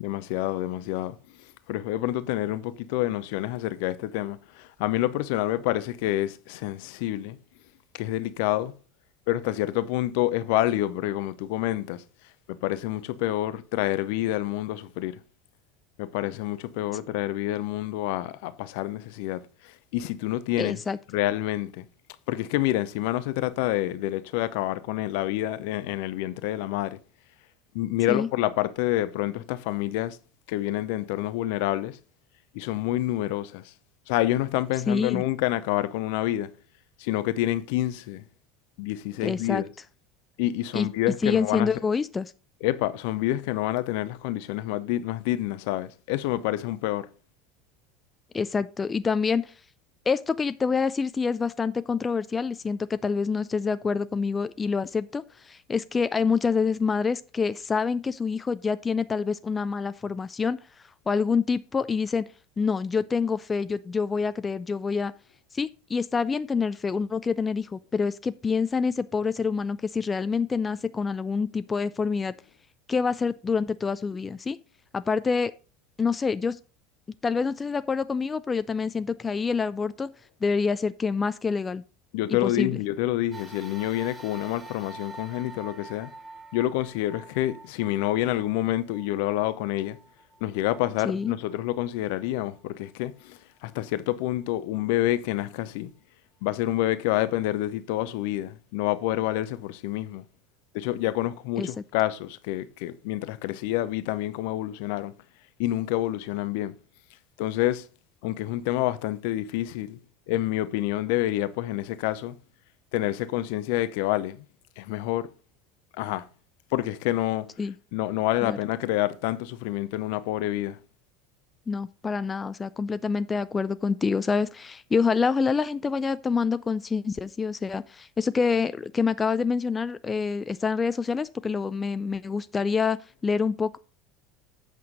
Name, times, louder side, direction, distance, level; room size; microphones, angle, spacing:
voice 1, 0.0-1.2 1.7-7.4 8.0-8.7 9.3-12.0 12.5-15.2 16.0-20.8 21.1-21.9 22.3-27.0 27.7-30.2 30.5-32.0 32.5-33.7 34.1-36.5 37.0-38.2 38.8-39.7 40.4-41.7 42.6-47.1 82.1-86.1 86.5-90.0 90.4-95.9 96.4-100.2 100.7-105.1 105.6-106.7 107.4-107.9 108.2-110.0 110.3-112.3 112.9-114.4 114.8-115.3 116.0-116.3 116.7-117.5 117.9-120.8, left 15 dB, 65° left, 0.7 m, -28 dB
voice 2, 20.6-21.0 28.1-28.3 34.9-35.2 39.2-39.6 40.7-40.9 41.2-42.3 48.3-49.5 50.1-60.6 61.1-62.3 62.6-65.1 65.5-72.3 72.9-74.6 74.9-75.5 76.0-76.6 77.2-80.1 80.4-81.8 82.3-82.8 91.1-91.3 101.6-101.7 117.6-117.7 118.4-118.6 121.7-133.0 133.2-133.8, left 5 dB, 25° left, 0.4 m, -26 dB
sound 1, 83.3-91.9 92.5-92.6 93.7-93.8, right 3 dB, 20° right, 1.7 m, -46 dB
8.2 x 6.1 x 5.0 m
figure-of-eight pair, 75°, 0 cm